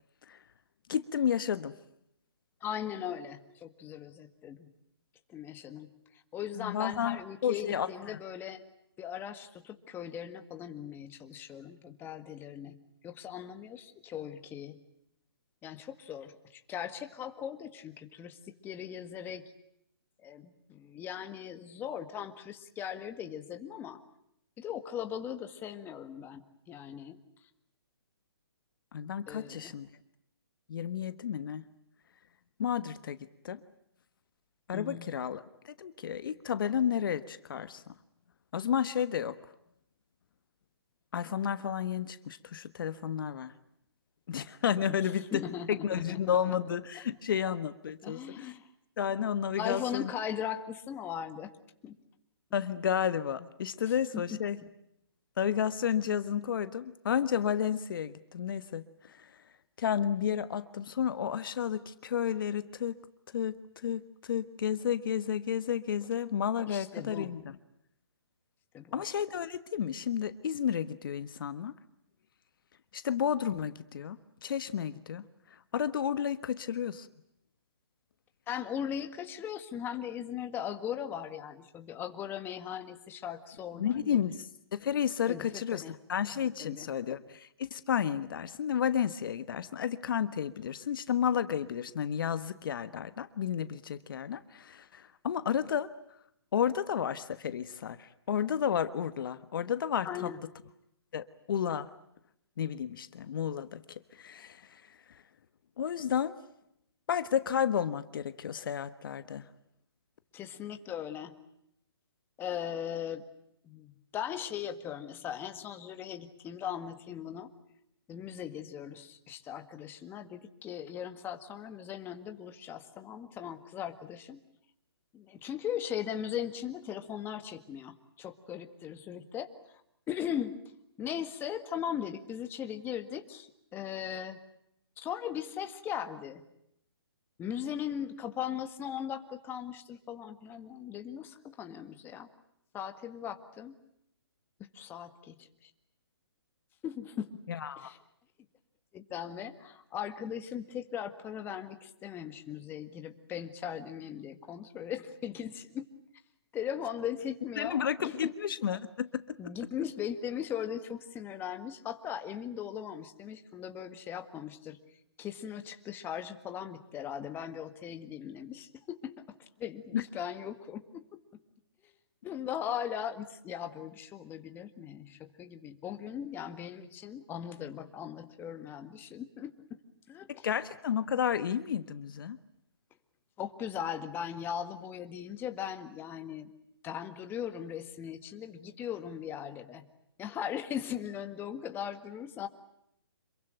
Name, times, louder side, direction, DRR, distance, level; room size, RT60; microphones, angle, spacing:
voice 1, 0.9-1.7 6.6-8.2 28.9-29.9 30.7-31.6 32.6-33.2 33.4-33.6 34.7-37.8 38.5-39.4 41.1-43.5 44.3-45.4 45.7-48.5 49.0-50.1 52.5-54.6 55.4-59.3 59.8-63.0 63.3-63.5 63.8-67.4 68.9-71.7 72.9-75.2 75.5-77.1 83.8-85.8 86.1-95.9 96.5-100.3 101.1-101.9 102.6-104.8 105.8-106.4 107.1-109.4 147.5-147.9 157.6-159.4 169.9-170.0 180.3-182.4, left 8 dB, 55° left, 13 dB, 1.3 m, -32 dB
voice 2, 2.6-4.7 5.3-5.9 6.3-8.6 9.0-12.8 13.0-14.8 15.6-18.4 18.6-19.4 20.2-24.0 24.6-27.2 29.3-29.8 34.7-35.1 45.0-46.5 48.0-48.7 49.6-51.5 51.8-52.0 54.1-54.4 66.7-67.3 68.7-69.0 78.5-84.2 85.2-86.0 86.6-86.9 100.0-100.4 110.3-111.4 112.4-113.2 113.6-117.5 118.1-124.4 125.1-129.5 130.1-130.5 131.0-134.4 135.0-136.4 137.4-142.3 142.7-143.8 144.7-145.7 146.8-147.3 147.8-148.0 148.9-155.9 156.5-158.3 159.4-164.8 165.2-169.1 169.6-171.0 172.2-179.5 180.1-180.5 183.4-186.5 186.8-189.8 190.2-192.5, left 9 dB, 15° left, 8 dB, 1.8 m, -39 dB
27.0 x 23.0 x 9.1 m, 0.76 s
hypercardioid pair, 145°, 14 cm